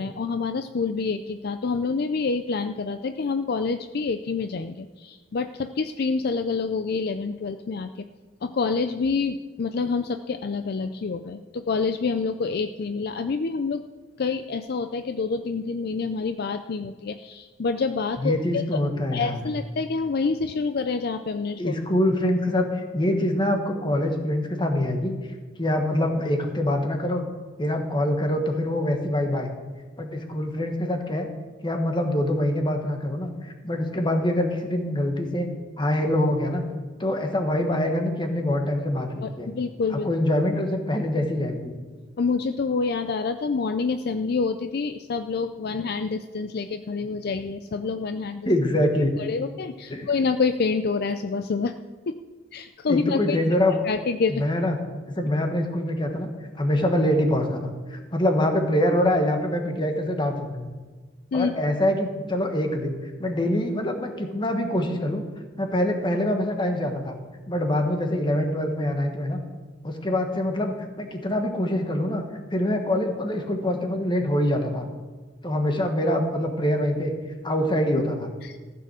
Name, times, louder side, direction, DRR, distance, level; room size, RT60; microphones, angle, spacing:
voice 1, 0.0-8.1 8.4-13.8 14.2-18.6 19.1-21.7 39.2-40.1 42.2-48.5 49.2-51.7 52.1-52.2 52.5-53.4 53.9-54.4 61.3-61.6 78.4-78.6, left 4 dB, 55° left, 9 dB, 0.4 m, -27 dB
voice 2, 18.2-19.4 21.6-25.1 25.6-27.2 27.6-29.5 30.0-31.3 31.6-35.5 35.8-36.6 37.0-39.5 39.9-41.8 48.4-49.1 49.9-50.1 52.9-53.7 54.3-54.8 55.2-56.3 56.6-60.7 61.3-62.9 63.2-65.2 65.6-67.1 67.5-69.4 69.8-72.2 72.5-74.9 75.4-77.1 77.4-78.3, left 1 dB, 25° left, 4 dB, 1.4 m, -24 dB
14.5 x 6.9 x 6.3 m, 1.4 s
head